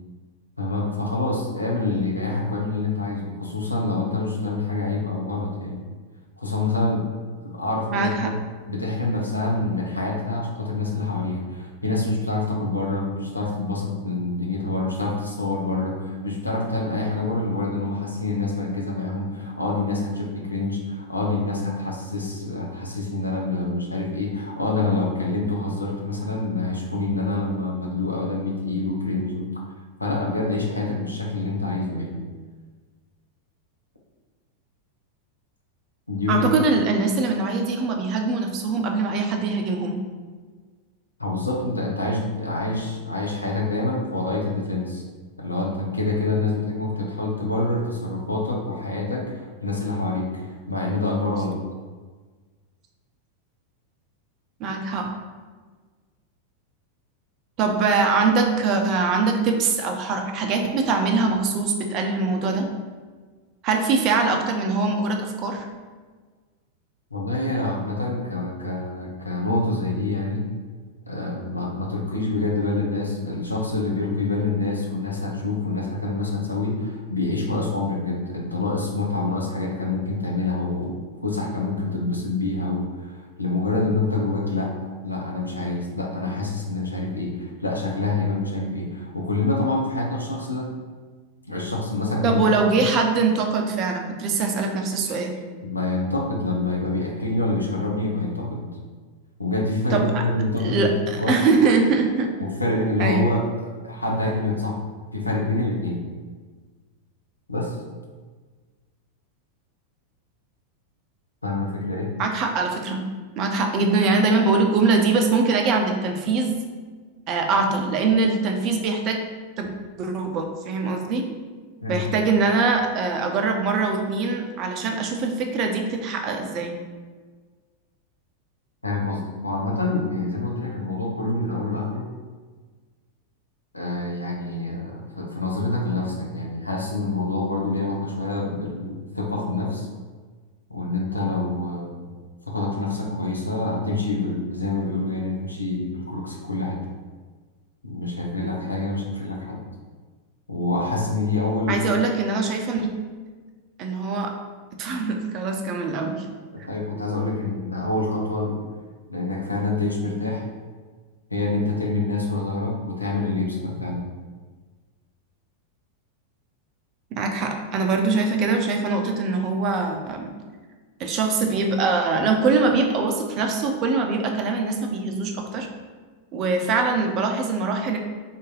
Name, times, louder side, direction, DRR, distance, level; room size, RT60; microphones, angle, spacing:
voice 1, 0.6-5.8 6.4-7.1 7.4-29.5 30.0-32.2 36.1-36.5 41.2-45.0 45.4-51.6 67.1-70.5 71.1-81.0 81.2-90.7 91.4-92.4 95.6-98.7 99.4-100.9 101.2-101.4 102.4-104.8 105.1-106.0 107.5-107.8 111.4-112.1 121.8-122.1 128.8-132.1 133.7-139.9 140.7-142.1 142.5-146.8 147.8-149.6 150.5-151.8 156.5-158.6 159.1-160.4 161.3-164.0, left 2 dB, 85° left, 0 dB, 0.6 m, -26 dB
voice 2, 7.9-8.3 36.3-40.0 54.6-55.1 57.6-62.7 63.6-65.7 92.2-95.3 99.9-100.2 100.6-102.3 103.0-103.4 112.2-113.0 113.4-116.6 117.3-119.2 119.6-119.7 120.0-121.3 121.9-126.7 151.7-152.9 153.8-154.4 154.8-156.3 167.1-170.3 171.0-175.7 176.3-178.0, right 4 dB, 35° right, 4 dB, 0.5 m, -23 dB
3.6 x 2.7 x 3.8 m, 1.5 s
figure-of-eight pair, 90°, 0 cm